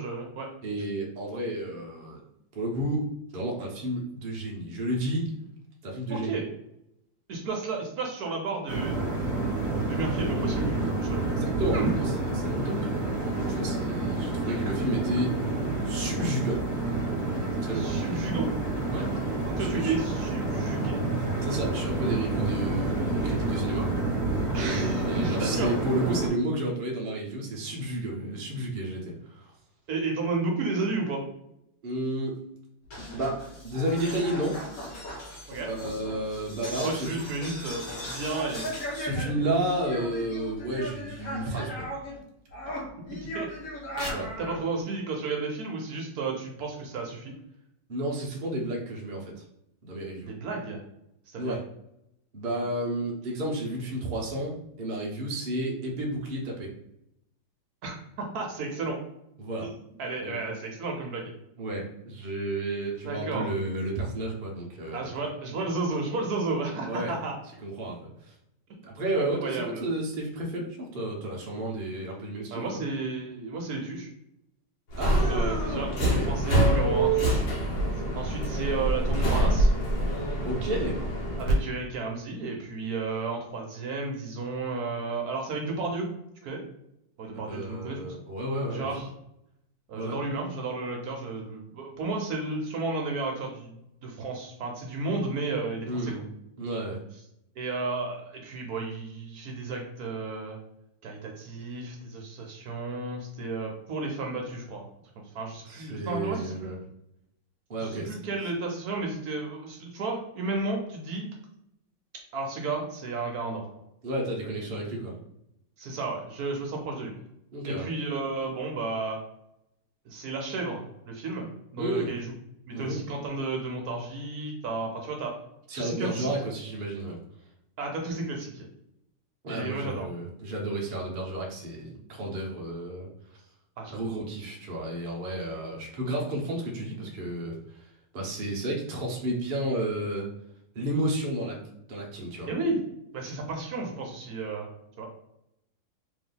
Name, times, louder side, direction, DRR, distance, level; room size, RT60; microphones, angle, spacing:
voice 1, 0.0-0.5 6.1-6.5 7.3-8.9 9.9-11.3 11.7-11.9 14.4-14.8 17.7-18.5 19.4-21.0 24.5-25.7 29.9-31.2 35.5-35.7 36.8-38.7 43.2-43.5 44.0-47.3 50.3-50.8 51.3-51.6 57.8-59.0 59.6-59.7 60.0-61.3 63.0-63.5 64.9-67.3 69.1-69.8 72.5-74.1 75.3-77.5 78.1-79.7 81.4-86.1 86.4-86.6 87.2-88.1 88.7-89.1 89.9-93.7 94.0-96.1 97.6-100.6 101.0-104.9 105.2-106.7 107.8-111.3 112.3-113.7 115.8-117.1 117.7-119.2 120.1-121.5 121.7-122.3 122.7-125.3 125.7-126.3 127.8-128.7 129.5-130.1 133.8-134.0 142.5-142.8 143.1-144.7 145.0-145.1, right 3 dB, 65° right, 1 dB, 1.1 m, -33 dB
voice 2, 0.6-2.2 2.5-3.1 3.3-5.3 5.8-6.4 11.3-12.1 12.3-12.9 13.4-15.4 15.8-16.6 17.6-18.0 18.9-19.1 19.6-19.9 21.4-23.9 24.6-29.5 31.8-32.4 33.1-34.6 35.6-37.2 38.9-41.9 44.0-44.3 47.9-49.3 49.8-50.3 51.4-51.6 52.3-56.7 59.4-59.7 60.2-60.3 61.6-65.3 66.8-67.2 67.6-68.3 68.8-72.8 75.0-76.3 80.4-81.0 87.5-88.9 89.9-90.2 95.9-96.2 96.6-97.0 105.7-106.8 107.7-108.2 114.0-115.1 117.5-117.9 121.8-122.2 122.7-123.0 125.7-127.2 129.4-133.1 133.9-137.8 138.1-140.3 140.7-141.6 141.9-142.5, right 1 dB, 45° right, -1 dB, 0.7 m, -31 dB
sound 1, 8.7-26.3, right 2 dB, 10° right, 1.3 m, -29 dB
sound 2, 32.8-42.2 42.5-44.6, equal, 60° left, 1.3 m, -37 dB
Subway metro underground, 74.9-81.5, right 1 dB, 80° left, 1.7 m, -25 dB
3.4 x 2.7 x 3.8 m, 0.80 s
omnidirectional pair, 1.9 m